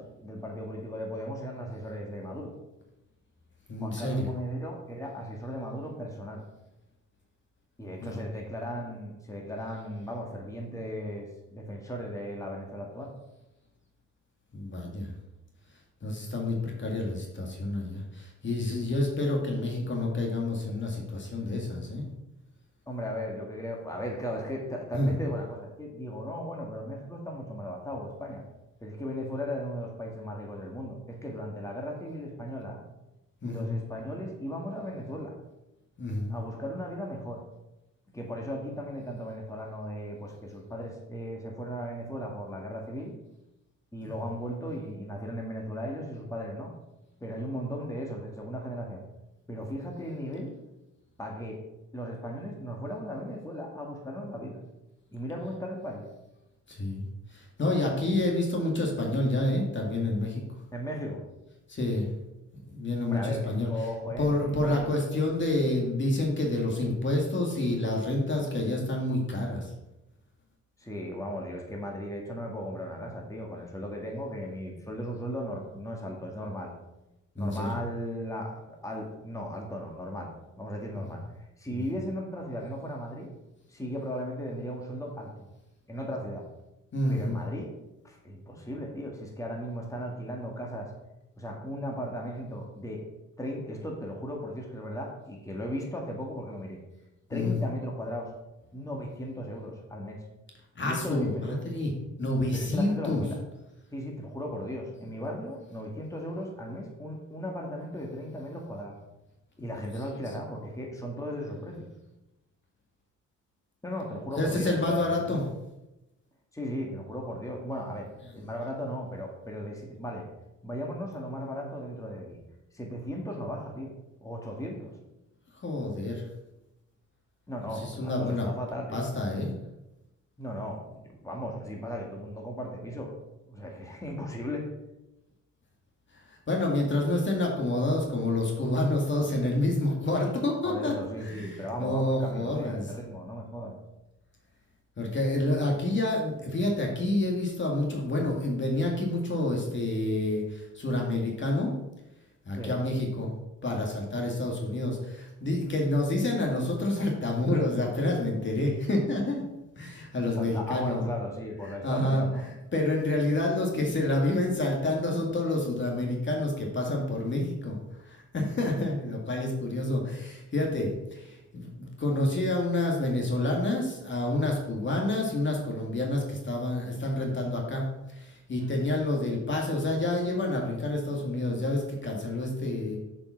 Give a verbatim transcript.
del partido político de Podemos eran asesores de Maduro. Juan Carlos Monedero era asesor de Maduro personal. Y de hecho se declaran, se declaran, vamos, fervientes defensores de la Venezuela actual. Vaya, entonces está muy precaria la situación allá. Y yo espero que en México no caigamos en una situación de esas, ¿eh? Hombre, a ver, lo que creo, a ver, claro, es que también te digo una cosa, es que digo, no, bueno, pero México está mucho más avanzado que España. Pero es que Venezuela era uno de los países más ricos del mundo. Es que durante la Guerra Civil Española, uh-huh. los españoles íbamos a Venezuela uh-huh. a buscar una vida mejor. Que por eso aquí también hay tanto venezolano de, pues, que sus padres eh, se fueron a Venezuela por la Guerra Civil y luego han vuelto y, y nacieron en Venezuela ellos y sus padres no. Pero hay un montón de esos, de segunda generación. Pero fíjate el nivel para que los españoles nos fuéramos a Venezuela a buscarnos la vida. Y mira cómo está el país. Sí. No, y aquí he visto mucho español ya, ¿eh? También en México. ¿En México? Sí, viene mucho ver, español. Ojo, eh. por, por la cuestión de, dicen que de los impuestos y las rentas que allá están muy caras. Sí, vamos, yo es que en Madrid de hecho no me puedo comprar una casa, tío, con el sueldo que tengo, que mi sueldo es un sueldo no, no es alto, es normal. Normal, sí. la, al, no, alto no, normal, vamos a decir normal. Si viviese en otra ciudad que no fuera Madrid, sí que probablemente tendría un sueldo alto, en otra ciudad. Mm. Pero en Madrid, imposible, tío, si es que ahora mismo están alquilando casas, o sea, un apartamento de treinta, esto te lo juro por Dios que es verdad, y que lo he visto hace poco porque lo miré, treinta mm. metros cuadrados, novecientos euros al mes. ¡Ah, su madre! ¡novecientos! Sí, sí, te lo juro por Dios. En mi barrio, novecientos euros al mes, un, un apartamento de treinta metros cuadrados. Y la gente lo alquilará porque es que son todos de esos precios. No, no, te lo juro. ¿Ese es el más barato? Sí, sí, te lo juro por Dios. Bueno, a ver, el más barato no, pero, pero de, vale, vayámonos a lo más barato dentro de aquí. setecientos no baja, tío, o ochocientos. Joder. No, no. Pues es una, una buena fatal, pasta, ¿eh? No, no, vamos, así pasa que todo el mundo comparte piso. O sea, que es imposible. Bueno, mientras no estén acomodados como los cubanos todos en el mismo cuarto. Por eso, sí, sí, pero vamos, no, vamos a ritmo, no me jodas. Porque aquí ya, fíjate, aquí he visto a muchos, bueno, venía aquí mucho este suramericano, aquí sí. a México, para saltar a Estados Unidos. Que nos dicen a nosotros saltamuros, apenas me enteré. A los mexicanos. Ah, bueno, claro, sí, por la pero en realidad los que se la viven saltando son todos los sudamericanos que pasan por México. Lo cual es curioso. Fíjate, conocí a unas venezolanas, a unas cubanas y unas colombianas que estaban, están rentando acá. Y tenían lo del pase, o sea, ya llevan a brincar a Estados Unidos. Ya ves que canceló este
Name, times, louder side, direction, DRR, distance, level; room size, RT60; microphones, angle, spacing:
voice 1, 0.0-2.6 3.8-6.4 7.8-13.1 22.9-28.4 28.8-32.8 33.4-35.4 36.3-37.4 38.1-43.1 43.9-46.7 47.2-49.0 49.5-50.5 51.2-51.6 51.9-54.6 55.1-56.1 60.7-61.2 63.1-64.9 70.8-76.7 77.4-80.3 80.6-83.3 83.7-85.5 85.9-86.4 87.1-87.7 88.0-90.9 91.4-93.1 93.4-96.8 97.3-98.3 98.7-100.2 100.8-101.6 102.5-103.4 103.9-108.9 109.6-111.9 113.8-115.5 116.5-118.1 118.3-120.3 120.6-122.4 122.7-123.9 124.2-124.9 127.5-129.0 130.4-133.1 133.5-134.7 140.6-143.8 152.6-152.8 160.3-162.5 178.6-178.8, equal, 10° left, -1 dB, 1.9 m, -36 dB
voice 2, 3.7-4.3 8.0-8.3 14.5-15.1 16.0-22.1 24.9-25.1 33.4-33.8 36.0-36.4 56.7-57.1 57.3-60.4 61.7-62.1 62.7-63.7 64.2-69.7 77.4-77.8 80.9-81.0 86.9-87.4 97.3-97.6 100.8-101.9 102.2-103.2 109.6-109.7 114.4-115.4 125.6-126.3 127.8-128.5 128.9-129.5 136.1-141.0 141.2-142.9 145.0-151.7 152.5-153.3 153.6-159.5 159.8-161.1 161.7-162.2 162.7-177.8 178.1-183.0, left 2 dB, 40° left, 1 dB, 2.0 m, -28 dB
6.9 x 5.7 x 5.7 m, 0.93 s
cardioid pair, 90°, 30 cm